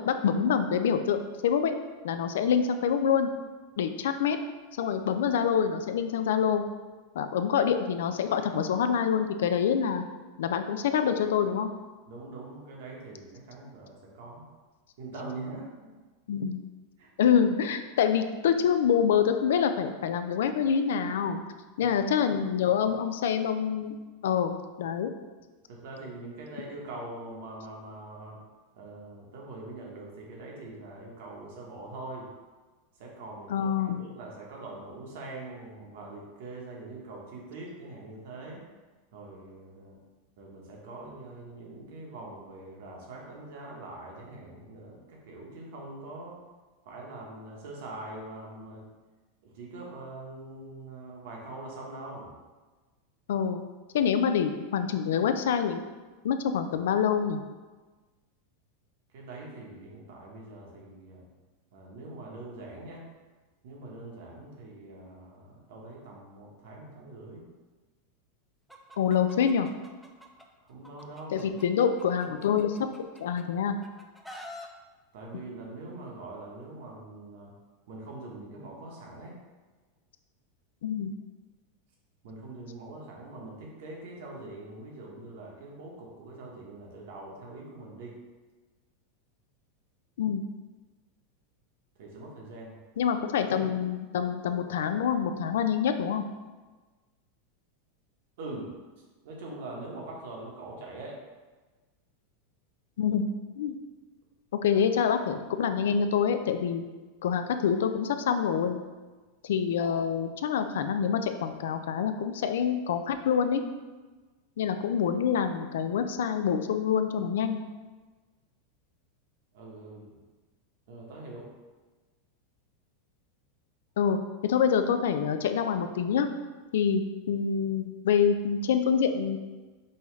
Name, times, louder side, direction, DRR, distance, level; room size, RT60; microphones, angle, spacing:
voice 1, 0.0-1.7 2.0-3.3 3.8-4.4 4.8-6.6 7.2-10.1 10.4-11.7 16.3-16.6 17.2-21.4 21.8-24.0 24.2-25.1 33.5-34.0 53.3-53.6 53.9-55.8 56.2-57.4 69.0-69.7 71.3-72.9 73.2-73.8 80.8-81.1 90.2-90.4 93.0-96.2 103.0-103.2 103.6-103.7 104.5-106.8 107.2-108.8 109.4-113.6 114.6-117.6 124.0-126.3 126.7-129.4, left 7 dB, 85° left, 8 dB, 0.3 m, -26 dB
voice 2, 12.1-14.5 15.0-15.9 17.0-17.1 21.8-21.9 22.2-22.3 22.6-22.8 25.7-28.4 28.7-32.3 33.0-38.6 39.1-40.0 40.4-46.4 46.8-48.9 49.4-52.3 59.1-61.2 61.7-63.0 63.6-67.4 70.6-71.5 75.1-77.5 77.9-79.4 82.2-88.2 92.0-92.8 98.4-98.7 99.2-101.2 119.5-120.2 120.9-121.5, right 2 dB, 70° right, -2 dB, 1.1 m, -43 dB
Chicken rooster, 68.7-70.4 70.8-73.4 73.8-74.7, left 1 dB, ahead, 0.4 m, -46 dB
5.4 x 2.3 x 3.1 m, 1.3 s
supercardioid pair, 135°, 0 cm